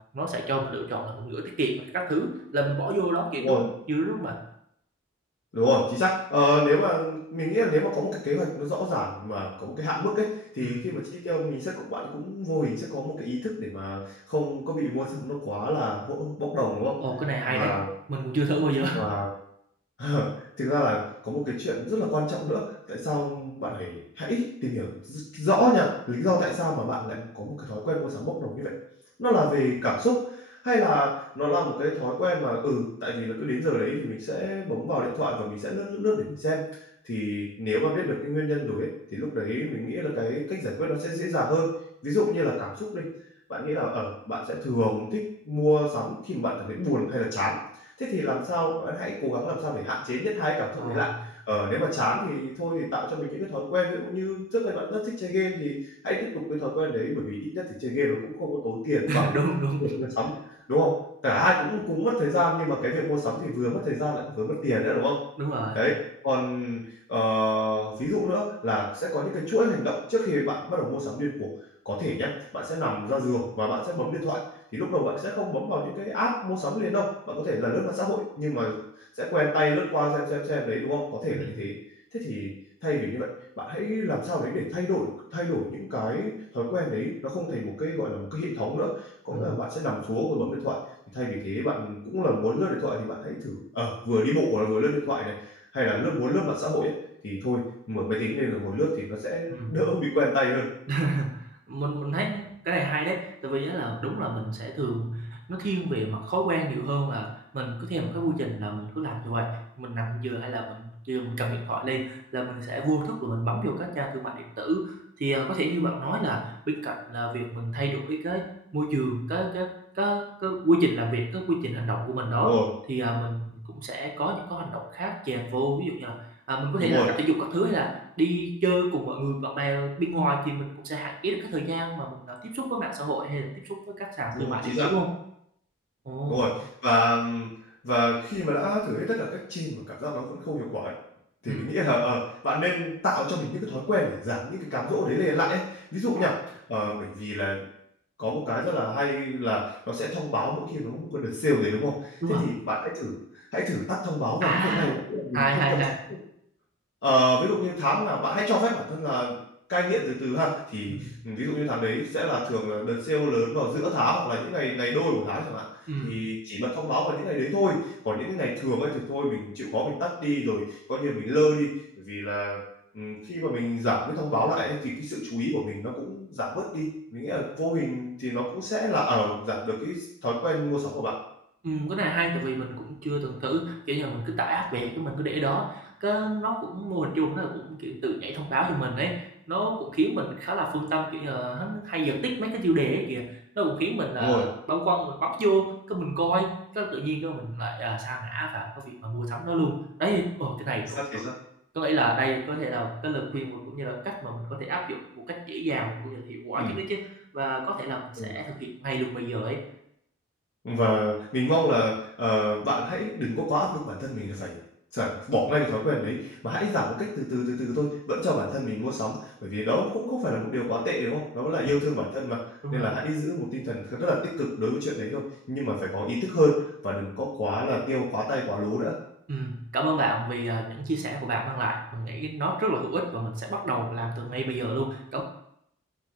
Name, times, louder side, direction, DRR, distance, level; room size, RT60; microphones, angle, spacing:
voice 1, 0.1-4.4 10.6-10.8 17.0-17.8 18.1-19.1 50.8-51.1 59.1-60.1 65.4-65.8 81.3-81.5 89.3-89.6 99.5-99.7 100.9-122.6 122.9-126.2 126.5-135.1 136.1-136.5 141.5-141.7 146.2-146.3 152.2-152.4 154.4-155.0 155.3-156.0 160.9-161.1 165.9-166.2 181.6-193.2 193.6-201.0 201.7-205.0 205.3-207.0 207.3-209.7 221.7-221.8 222.6-222.9 229.3-235.2, right 2 dB, 45° right, 3 dB, 0.4 m, -29 dB
voice 2, 5.5-17.0 17.5-17.9 18.9-19.3 20.0-20.3 20.6-28.7 29.2-36.6 37.0-41.7 42.0-43.1 43.5-47.6 48.0-51.1 51.5-59.3 59.8-60.3 60.7-60.9 61.2-65.2 65.7-65.9 66.2-66.8 67.1-71.5 71.9-74.4 74.7-81.7 82.1-82.5 82.8-83.3 83.6-90.8 91.1-96.9 97.2-100.7 122.4-122.7 126.8-127.1 134.3-134.9 136.3-136.5 136.8-137.5 137.8-140.9 141.4-146.4 146.7-147.6 148.2-155.8 157.0-159.4 159.7-165.6 166.0-171.7 172.0-172.6 172.9-181.1 194.2-194.4 200.9-201.3 206.5-206.8 208.2-208.3 210.6-214.6 214.9-222.4 222.7-225.2 225.5-229.0, left 1 dB, 70° left, -6 dB, 0.6 m, -27 dB
4.8 x 2.2 x 2.9 m, 0.71 s
head